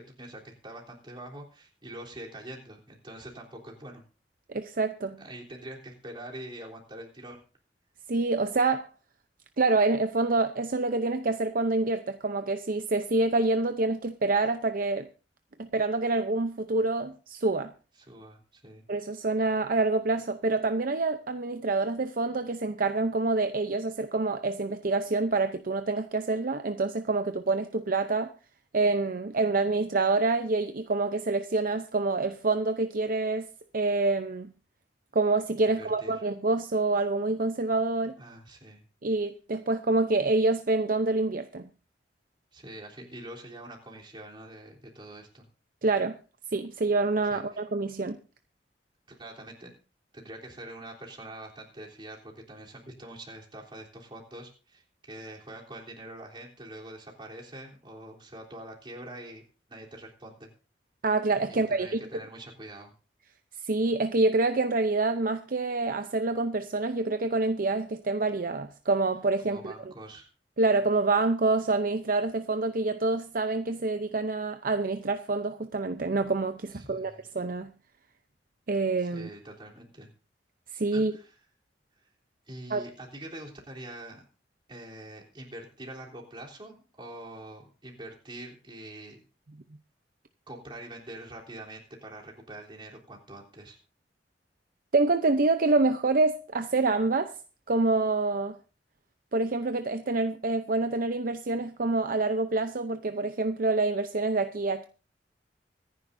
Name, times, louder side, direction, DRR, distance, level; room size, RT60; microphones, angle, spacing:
voice 1, 0.0-4.0 5.2-7.4 18.1-18.8 35.8-36.2 38.2-38.8 42.5-45.5 47.2-47.6 49.1-49.7 50.1-59.4 59.7-60.5 61.5-62.9 69.4-70.3 76.7-77.2 79.0-80.1 80.9-81.3 82.0-82.1 82.5-84.2 84.7-89.2 90.5-93.8, right 1 dB, 30° right, -2 dB, 3.5 m, -44 dB
voice 2, 4.5-5.2 8.1-8.9 9.6-15.1 15.6-17.7 18.9-28.3 28.7-33.5 33.7-34.5 35.1-38.2 39.0-41.7 45.8-46.2 46.5-48.2 61.0-62.0 63.6-69.7 70.6-77.7 78.7-79.3 80.7-81.1 82.7-82.8 94.9-97.4 97.7-98.6 99.3-104.9, right 3 dB, 55° right, 8 dB, 0.7 m, -27 dB
24.5 x 10.5 x 2.7 m, 0.36 s
head